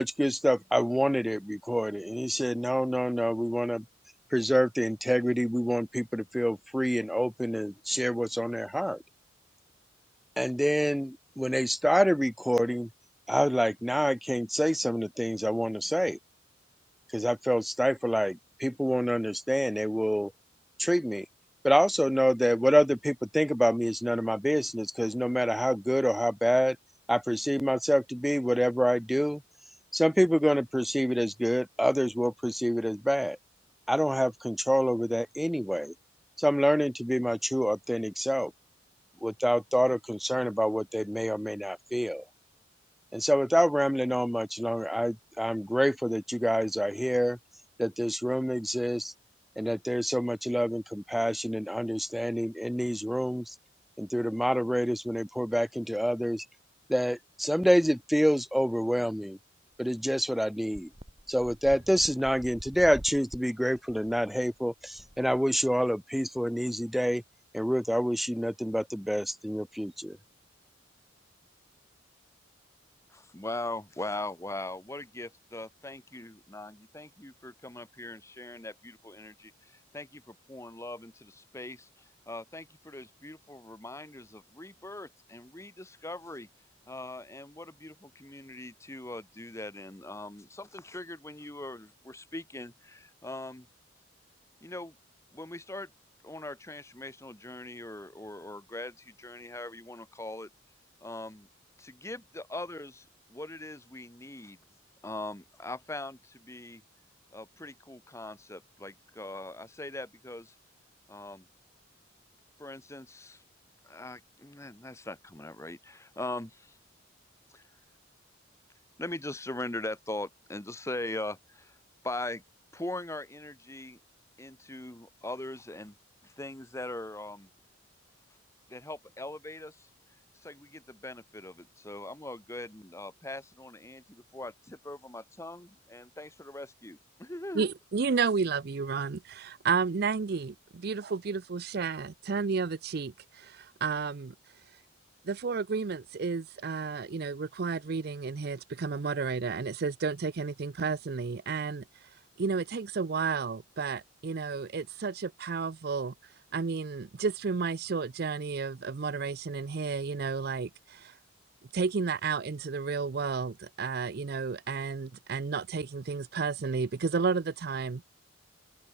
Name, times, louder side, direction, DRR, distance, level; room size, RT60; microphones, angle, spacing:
voice 1, 0.0-3.8 4.3-9.0 10.4-12.9 13.3-16.2 17.1-20.3 20.8-21.3 21.6-26.8 27.1-29.4 29.9-33.4 33.9-35.9 36.4-38.5 39.2-42.2 43.1-47.4 47.8-49.1 49.6-53.5 54.0-56.4 56.9-59.4 59.8-60.9 61.3-67.2 67.5-70.2, equal, ahead, 1.2 m, -27 dB
sound 1, 59.7-59.8 60.1-60.2 60.7-65.9, equal, 30° right, 2.8 m, -47 dB
voice 2, 73.1-86.5 86.9-93.7 94.6-95.0 95.3-95.9 96.2-100.5 101.0-101.5 101.8-104.6 105.0-106.8 107.3-110.5 111.1-111.5 112.6-113.4 113.8-116.8 117.5-117.6 119.0-121.8 122.0-122.4 122.7-124.0 124.4-126.0 126.2-127.5 128.7-129.9 130.4-137.6, left 2 dB, 15° left, 1.4 m, -41 dB
voice 3, 137.5-144.3 145.2-151.8 152.4-156.1 156.5-161.2 161.7-168.1, right 5 dB, 55° right, 0.5 m, -32 dB
open air
head